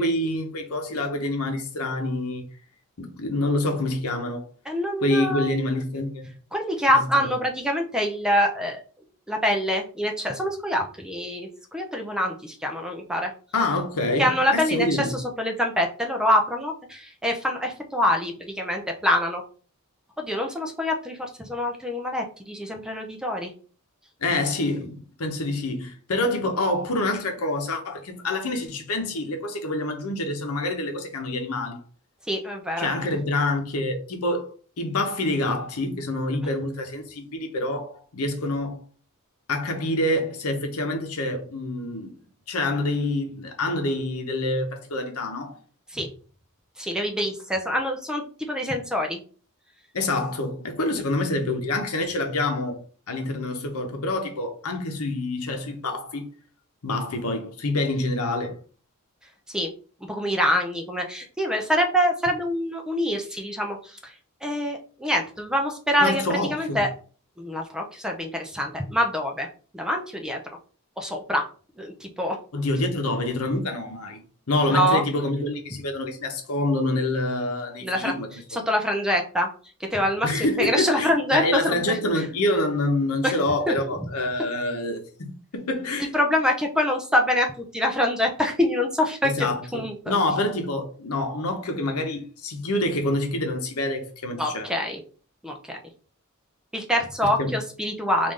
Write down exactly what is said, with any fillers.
Quei quei cosi là, quegli animali strani, non lo so come si chiamano, E non quei quegli animali strani che quelli che ha hanno esistono. praticamente il ehm, la pelle in ecce sono scoiattoli, scoiattoli volanti si chiamano mi pare, Ah, che hanno okay. la Eh pelle sì, in eccesso sotto le zampette, loro aprono e fanno effetto ali praticamente, planano. Oddio, non sono scoiattoli, forse sono altri animaletti, dici sempre roditori? Eh sì, penso di sì. Però tipo, ho oh, pure un'altra cosa, perché alla fine se ci pensi, le cose che vogliamo aggiungere sono magari delle cose che hanno gli animali. Sì, è Cioè vero. anche le branchie, tipo i baffi dei gatti, che sono iper ultra sensibili, però riescono a capire se effettivamente c'è, un- cioè hanno dei, hanno dei- delle particolarità, no? Sì, sì, le vibrisse, so hanno sono tipo dei sensori. Esatto, e quello secondo me sarebbe utile, anche se noi ce l'abbiamo all'interno del nostro corpo, però tipo anche sui, cioè, sui baffi, baffi poi, sui peli in generale. Sì, un po' come i ragni, come sì, beh, sarebbe sarebbe un unirsi, diciamo. E niente, dovevamo Un sperare che altro occhio. praticamente un altro occhio sarebbe interessante, ma dove? Davanti o dietro? O sopra? Uhm, tipo Oddio, dietro dove? Dietro la nuca no, mai. No, lo metterei no? tipo come quelli che si vedono che si nascondono nel- nei Nella fra film. che sotto la frangetta, che te al massimo ti cresce la Eh, frangetta la sotto. frangetta non- io non, non- non ce l'ho, però... eh, Il problema è che poi non sta bene a tutti la frangetta, quindi non so fino a che Esatto. punto. No, però tipo, no, un occhio che magari si chiude e che quando si chiude non si vede che effettivamente c'è. Okay, okay. Il terzo occhio Perché spirituale.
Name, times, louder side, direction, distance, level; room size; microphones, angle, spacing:
voice 1, 0.0-2.4 3.0-4.5 5.0-6.3 6.9-7.3 13.5-15.2 24.2-31.8 32.8-34.5 34.8-38.8 39.5-42.2 42.5-45.5 49.9-52.8 53.1-56.3 56.8-58.5 66.0-66.9 72.5-78.6 80.2-86.1 89.2-94.7 97.4-97.6, left 2 dB, 80° left, 0.9 m, -27 dB
voice 2, 4.7-5.5 6.5-8.8 9.3-13.3 14.2-19.4 20.2-23.5 32.3-32.9 45.9-46.1 46.8-49.2 59.5-59.7 60.1-64.1 64.4-66.2 66.5-66.9 67.4-69.5 69.7-70.4 71.0-71.4 71.8-72.4 74.7-75.0 77.8-78.1 78.5-79.5 79.9-82.3 83.2-83.3 83.7-83.8 86.1-90.2 94.4-95.0 95.4-95.8 96.7-98.3, left 1 dB, 5° right, 0.5 m, -25 dB
3.2 x 2.6 x 3.6 m
head